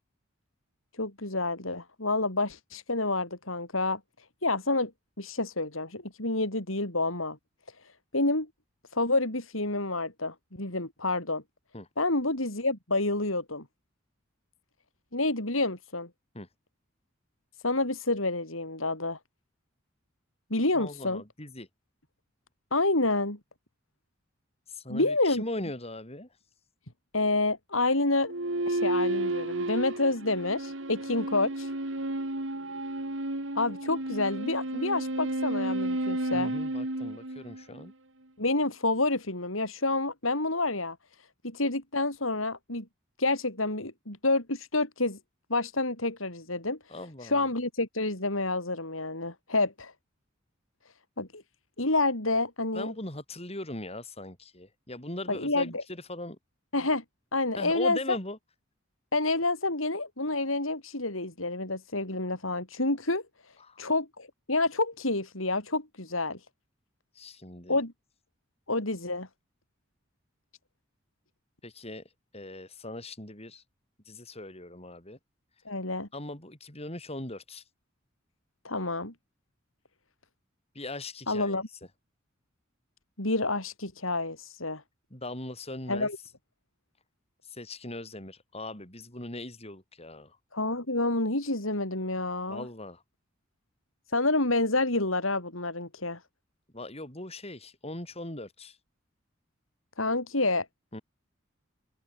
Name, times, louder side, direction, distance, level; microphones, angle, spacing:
voice 1, 1.0-4.0 4.4-4.9 5.2-7.4 8.1-8.5 8.9-11.4 12.0-13.6 15.1-16.1 17.6-19.2 20.5-21.2 22.7-23.4 24.9-25.4 27.1-28.3 28.7-31.7 33.6-36.5 38.4-41.0 41.4-42.9 43.2-45.2 45.5-46.8 47.2-49.9 51.2-51.4 51.8-52.9 55.3-55.8 56.7-57.0 57.3-58.2 59.1-63.2 63.8-66.4 67.7-67.9 68.7-69.3 75.7-76.1 78.6-79.1 81.3-81.7 83.2-84.8 85.9-86.2 90.5-92.7 94.1-96.2 100.0-100.7, left 2 dB, 90° left, 7.7 m, -28 dB
voice 2, 20.7-21.7 24.7-26.4 36.3-37.9 46.9-47.5 52.7-56.4 57.6-58.4 63.6-63.8 67.1-67.8 71.6-72.0 72.3-73.6 74.0-75.2 75.6-75.7 76.1-77.7 80.7-81.8 85.1-86.1 87.4-90.4 92.5-93.0 96.7-98.8 100.9-101.0, left 1 dB, 30° left, 7.9 m, -40 dB
sound 1, 28.3-37.9, right 1 dB, 70° right, 2.7 m, -32 dB
head